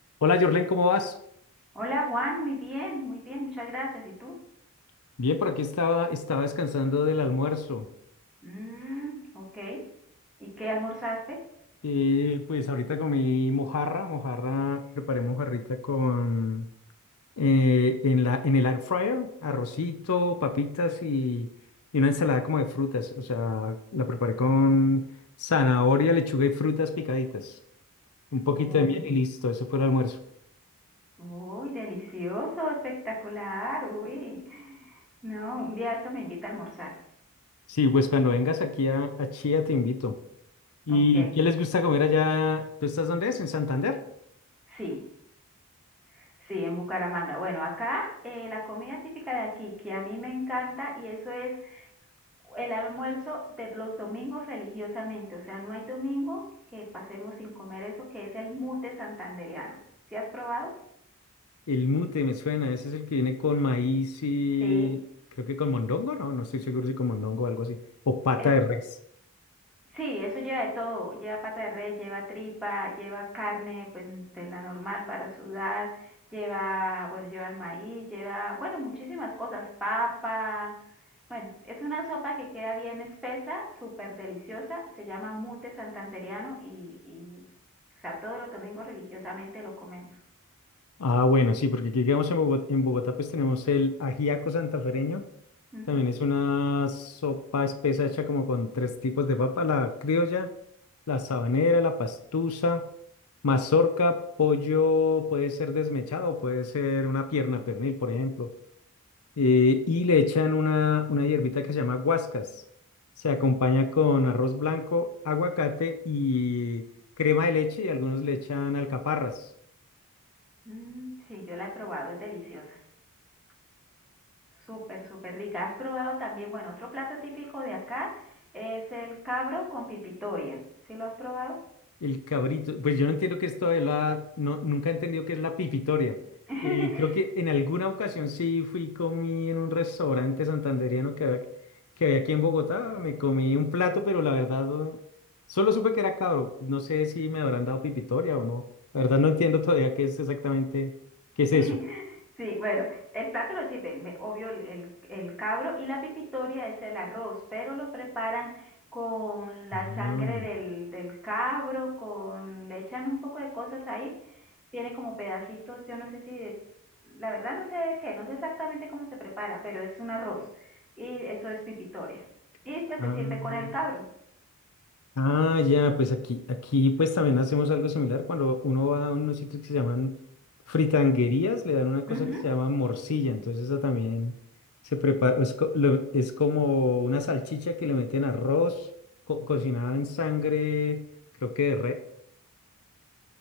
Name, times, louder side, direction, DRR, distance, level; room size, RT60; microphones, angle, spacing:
voice 1, 0.2-1.1 5.2-7.9 11.8-16.7 17.4-21.5 21.9-25.0 25.4-27.5 28.3-30.2 37.7-40.2 40.9-44.0 61.7-65.0 65.4-68.8 91.0-95.2 95.9-100.5 101.1-102.9 103.4-108.5 109.4-112.5 113.2-116.8 117.2-119.4 132.0-136.2 136.6-141.4 142.0-145.0 145.5-148.6 148.9-150.9 151.4-151.8 159.9-160.4 173.0-173.8 175.2-180.1 180.7-184.3 184.9-188.8 189.3-191.1 191.4-191.9, left 4 dB, 80° left, 8 dB, 0.6 m, -26 dB
voice 2, 1.7-4.4 8.4-9.9 10.4-11.5 28.6-29.1 31.2-37.0 40.9-41.3 44.7-45.0 46.1-51.9 52.5-59.8 60.1-60.8 64.6-65.0 68.4-68.6 69.9-80.8 81.3-87.4 88.0-90.2 95.7-96.1 120.6-122.8 124.6-131.7 136.5-137.1 151.5-164.2 164.7-166.6 167.0-172.2 172.6-174.1 182.1-182.5, left 1 dB, 5° right, -3 dB, 1.7 m, -35 dB
6.9 x 3.2 x 4.4 m, 0.70 s
head